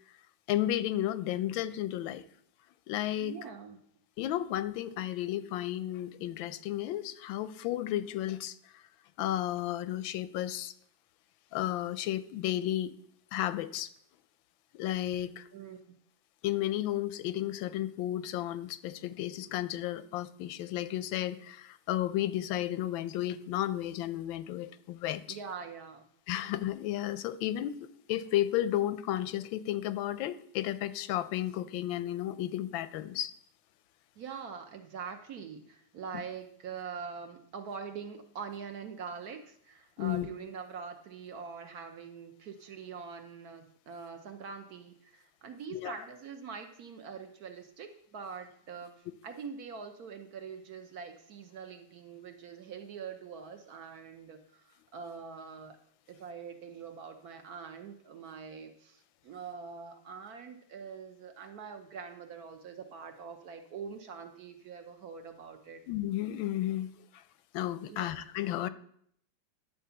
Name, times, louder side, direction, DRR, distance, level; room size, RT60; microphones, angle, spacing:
voice 1, 0.5-2.2 2.9-3.4 4.2-8.8 9.2-10.7 11.5-12.9 13.3-13.9 14.7-15.5 16.4-25.4 26.3-33.3 40.0-40.3 45.7-45.9 65.9-66.9 67.1-67.2 67.5-68.7, left 13 dB, 90° left, 14 dB, 1.4 m, -33 dB
voice 2, 3.2-3.8 15.5-15.8 25.3-26.0 34.2-48.9 49.2-55.8 56.1-65.8 67.9-68.1, right 6 dB, 60° right, 6 dB, 1.1 m, -44 dB
10.5 x 4.1 x 6.9 m, 0.66 s
omnidirectional pair, 2.1 m